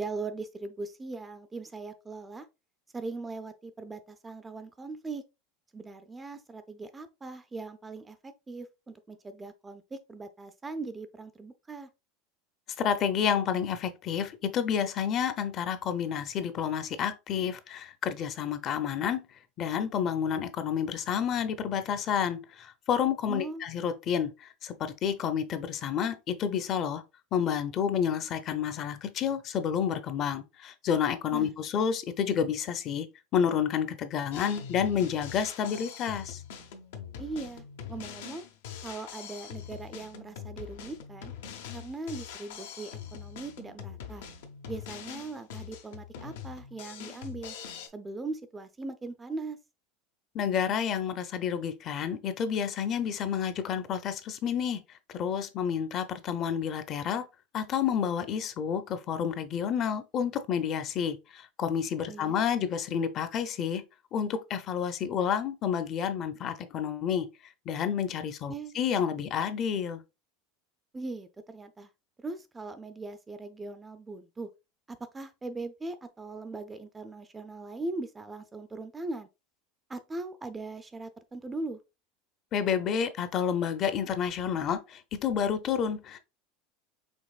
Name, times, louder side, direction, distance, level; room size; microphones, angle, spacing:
voice 1, 0.0-2.5 2.9-5.2 5.7-11.9 23.3-23.7 31.3-31.5 37.2-37.6 37.9-38.5 38.8-41.3 41.7-44.3 44.7-47.6 47.9-49.6 62.1-62.4 68.5-68.8 70.9-71.9 72.2-74.5 74.9-79.3 79.9-81.8, right 3 dB, 15° right, 0.4 m, -40 dB
voice 2, 12.8-19.2 19.6-24.7 25.0-27.0 27.3-33.1 33.3-36.4 50.3-54.8 55.2-57.2 57.5-63.8 64.1-67.3 67.7-70.0 82.5-86.2, left 8 dB, 35° left, 0.5 m, -30 dB
Drum kit, 34.3-47.9, left 8 dB, 90° left, 0.8 m, -43 dB
5.2 x 3.4 x 2.3 m
supercardioid pair, 145°, 0 cm